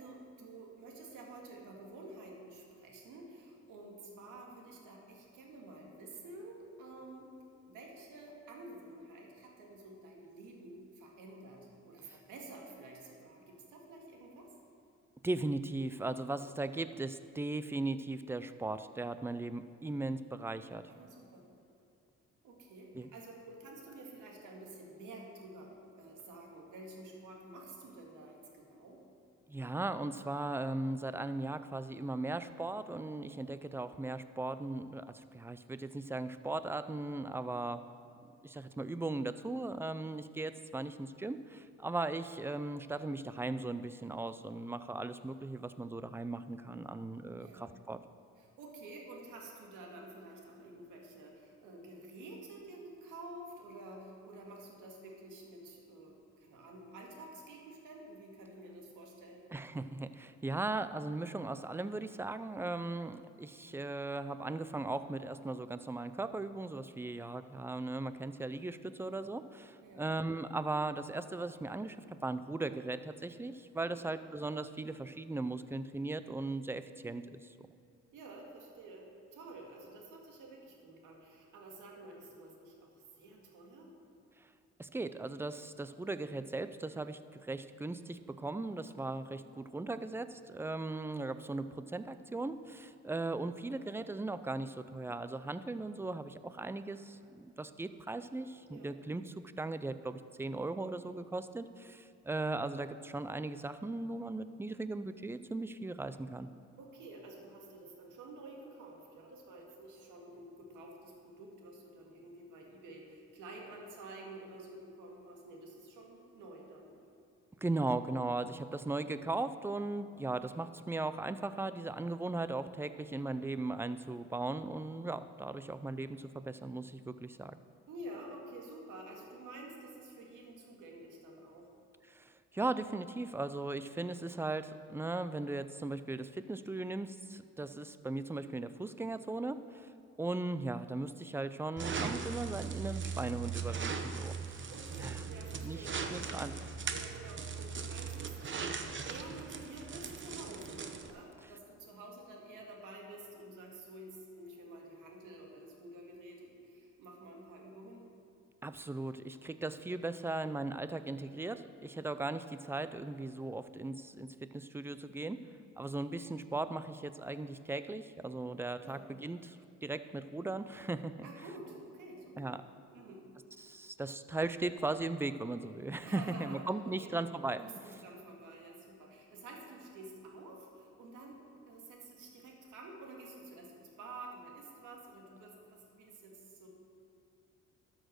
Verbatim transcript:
Du möchtest ja heute über Gewohnheiten sprechen und zwar würde ich da echt gerne mal wissen, ähm, welche Angewohnheit hat denn so dein Leben verändert oder verbessert vielleicht sogar? Gibt es da vielleicht irgendwas? Definitiv. Also was es da gibt, ist definitiv der Sport. Der hat mein Leben immens bereichert. Ah, super. Okay, also kannst du mir vielleicht ein bisschen mehr drüber äh, sagen? Welchen Sport machst du denn da jetzt genau? Ja, und zwar ähm, seit einem Jahr quasi immer mehr Sport und ich entdecke da auch mehr Sporten, also ja, ich würde jetzt nicht sagen Sportarten, aber ich sage jetzt mal Übungen dazu. Ähm, ich gehe jetzt zwar nicht ins Gym, aber ich ähm, statte mich daheim so ein bisschen aus und mache alles Mögliche, was man so daheim machen kann an äh, Ja. Kraftsport. Okay, und hast du da dann vielleicht auch irgendwelche äh, Geräte dir gekauft oder, oder machst du das wirklich mit, äh, keine Ahnung, Alltagsgegenständen? Wie kann ich mir das vorstellen? Ja, also eine Mischung aus allem würde ich sagen. Ähm, ich äh, habe angefangen auch mit erstmal so ganz normalen Körperübungen, sowas wie, ja klar, ne, man kennt's ja, Liegestütze oder so. Ja. Ähm, aber das erste, was ich mir angeschafft habe, war ein Rudergerät tatsächlich, weil das halt besonders viele verschiedene Muskeln trainiert und sehr effizient ist so. Ja, verstehe. Toll, also das hört sich ja wirklich gut an. Aber sag mal, ist sowas nicht auch sehr teuer? Es geht. Also das das Rudergerät selbst, das habe ich recht günstig bekommen. Das war recht gut runtergesetzt. Ähm, da gab es so eine Prozentaktion. Äh, und viele Geräte sind auch gar nicht so teuer. Also Hanteln und so habe ich auch einiges, das geht preislich. Ja. 'Ne Klimmzugstange, die hat, glaube ich, zehn Euro oder so gekostet. Äh, also da gibt es schon einige Sachen, wo man mit niedrigem Budget ziemlich viel reißen kann. Okay, also du hast dir das dann schon neu gekauft, ja? Das war jetzt nicht schon 'n gebrauchtes Produkt, was du dann irgendwie bei eBay Kleinanzeigen oder so bekommen hast. Ne, das ist schon neu dann. Genau, genau. Also, ich habe das neu gekauft und ja, das macht es mir auch einfacher, diese Angewohnheit auch täglich in mein Leben einzubauen und ja, dadurch auch mein Leben zu verbessern, muss ich wirklich sagen. Ja, okay, super. Also du meinst, das ist für jeden zugänglich dann auch? Ja, definitiv. Also, ich finde, es ist halt, ne, wenn du jetzt zum Beispiel das Fitnessstudio nimmst, das ist bei mir zum Beispiel in der Fußgängerzone und ja, da müsste ich halt schon man muss immer seinen inneren Schweinehund überwinden so. Okay, ja, Nicht verstehe. Fitness an. Okay, du meinst, dass du eher motiviert bist zu Hause, oder? Dass du zu Hause dann eher dabei bist und sagst: „So, jetzt nehme ich mir mal die Hantel oder das Rudergerät und mache mal ein paar Übungen?“ Absolut. Ich kriege das viel besser in meinen Alltag integriert. Ich hätte auch gar nicht die Zeit, irgendwie so oft ins ins Fitnessstudio zu gehen. Aber so ein bisschen Sport mache ich jetzt eigentlich täglich. Also, der Tag Ja. beginnt direkt mit Rudern. Ah, gut, okay, super. Ja, Mhm. das das Teil steht quasi im Weg, wenn man so will. Man kommt nicht dran Du vorbei. kommst nicht dran vorbei, ja super. Das heißt, du stehst auf und dann, äh, setzt du dich direkt dran oder gehst du zuerst ins Bad oder isst was oder du was was wie ist jetzt so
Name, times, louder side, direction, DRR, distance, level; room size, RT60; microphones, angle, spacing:
voice 1, 0.0-7.3 7.7-14.5 20.9-21.5 22.4-29.0 47.4-47.7 48.4-59.5 69.8-70.1 73.9-74.1 78.1-83.9 98.7-98.9 106.8-116.9 118.6-118.9 127.9-131.7 144.7-146.2 146.9-158.1 168.8-169.1 171.2-172.6 172.9-173.3 176.0-177.1 177.6-186.7, right 2 dB, 85° right, 0 dB, 2.1 m, -50 dB
voice 2, 15.2-20.9 22.9-23.1 29.5-37.8 38.4-48.0 59.5-77.4 84.4-84.5 84.8-106.5 117.6-127.6 132.1-139.9 140.2-144.7 145.0-145.2 145.6-146.5 158.6-165.4 165.8-171.3 172.4-172.6 173.6-177.6, right 2 dB, 10° right, 12 dB, 0.4 m, -38 dB
sound 1, 141.8-151.1, right 6 dB, 40° right, 0.9 m, -39 dB
13.0 x 6.4 x 6.5 m, 2.6 s
cardioid pair, 90°, 30 cm